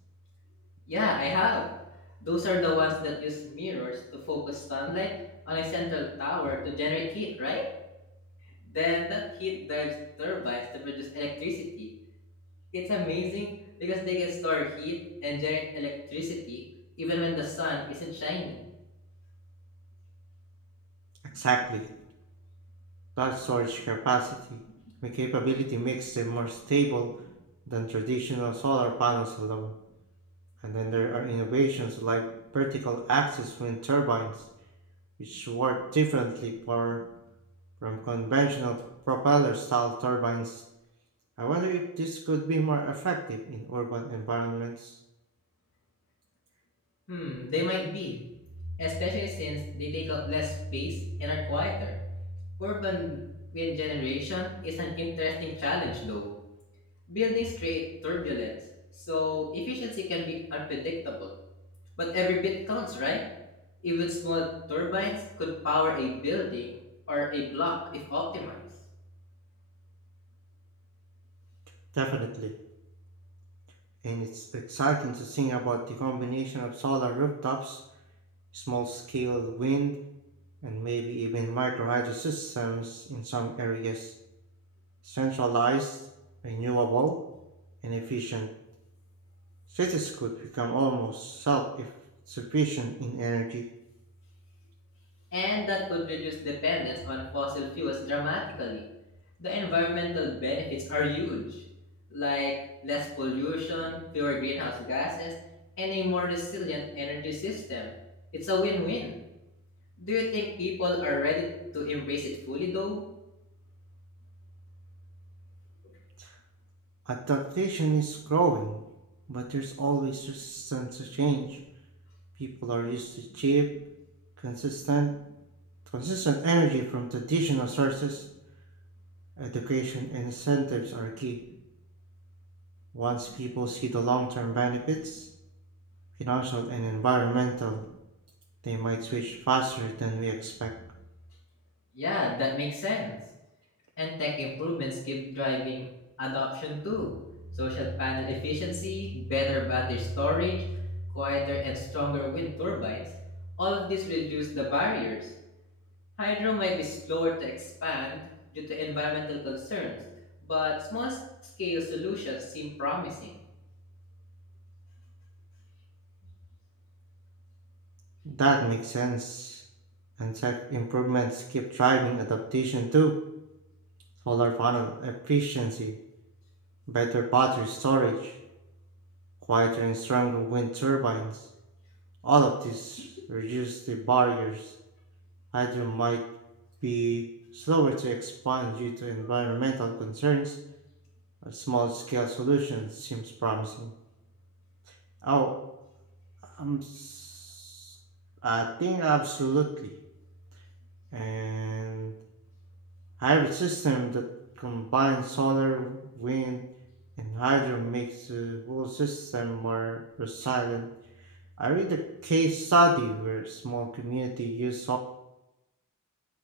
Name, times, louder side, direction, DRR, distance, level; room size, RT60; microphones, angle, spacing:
voice 1, 0.9-1.7 2.2-5.1 5.5-7.7 8.7-9.9 10.2-11.9 12.7-13.5 13.8-16.6 17.0-18.6 21.3-21.4 25.1-25.2 47.1-48.2 48.8-52.0 52.6-53.2 53.5-56.3 57.1-58.5 59.1-61.3 62.0-63.2 63.8-66.7 67.1-67.8 68.1-68.6 95.3-98.8 99.4-101.6 102.1-102.5 102.8-105.3 105.8-107.9 108.4-109.2 110.0-111.5 111.7-113.1 142.0-143.1 144.0-145.9 146.2-147.1 147.6-150.6 151.1-153.1 153.6-155.3 156.2-157.5 157.8-158.2 158.5-160.0 160.4-161.2 161.6-163.3 210.4-210.5, left 3 dB, 60° left, -9 dB, 2.2 m, -30 dB
voice 2, 21.3-21.9 23.2-24.6 25.0-27.1 27.7-29.7 30.6-32.3 32.5-34.4 35.2-37.0 37.8-38.8 39.1-40.6 41.4-45.0 71.9-72.5 74.0-77.8 78.5-79.9 80.6-84.1 85.0-86.0 86.4-87.2 87.8-88.5 89.7-91.9 92.3-93.7 116.2-116.3 117.1-118.8 119.3-121.6 122.4-123.7 124.4-125.1 125.9-128.2 129.4-131.4 132.9-135.3 136.2-137.8 138.6-140.7 168.2-169.6 170.2-173.2 174.3-176.0 176.9-178.4 179.5-181.5 182.2-184.7 185.5-186.2 186.8-187.3 187.5-190.6 191.5-193.9 194.9-195.0 195.2-195.5 196.6-198.0 198.4-199.9 201.1-202.1 203.2-204.3 204.6-206.6 207.2-210.9 211.6-215.0, right 4 dB, 80° right, 2 dB, 0.6 m, -28 dB
8.7 x 4.7 x 4.6 m, 0.91 s
head